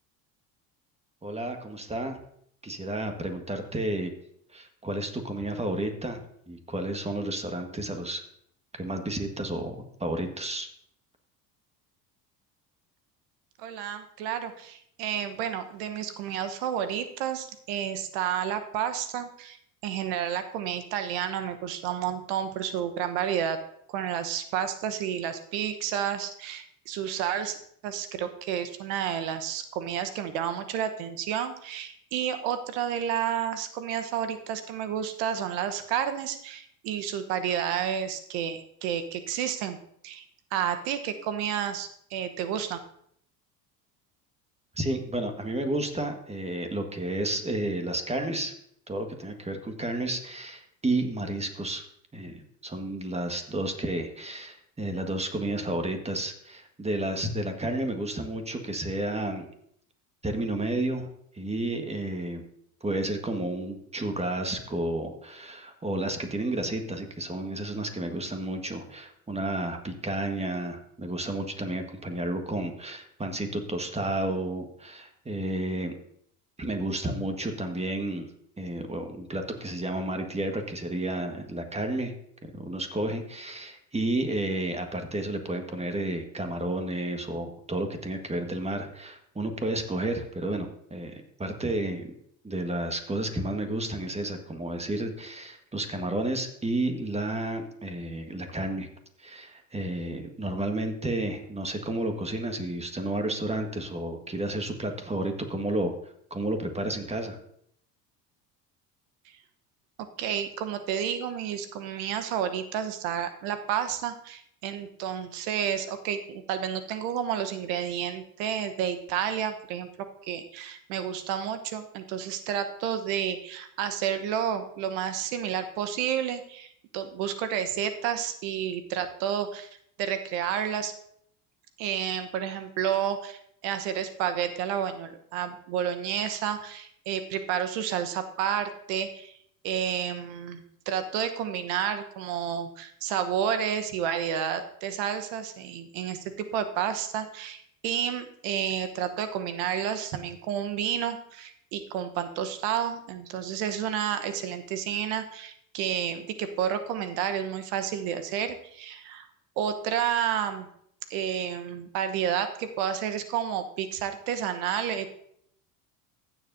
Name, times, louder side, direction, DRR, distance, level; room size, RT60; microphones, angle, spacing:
voice 1, 1.2-2.2 2.6-4.1 4.5-6.2 6.5-8.2 8.7-10.7 44.7-48.5 48.9-51.8 52.1-59.5 60.2-61.1 61.3-62.4 62.8-75.9 76.6-78.3 78.6-82.1 82.5-92.1 92.4-98.9 99.2-107.4, right 1 dB, 15° right, 5 dB, 1.5 m, -31 dB
voice 2, 13.6-19.6 19.8-23.6 23.9-27.6 27.8-39.8 40.0-40.2 40.5-42.8 110.2-119.9 120.2-129.7 130.0-130.9 131.8-139.3 139.6-159.3 159.6-160.7 161.1-165.1, right 9 dB, 65° right, 9 dB, 1.1 m, -30 dB
15.5 x 7.4 x 2.7 m, 0.69 s
hypercardioid pair, 75°, 46 cm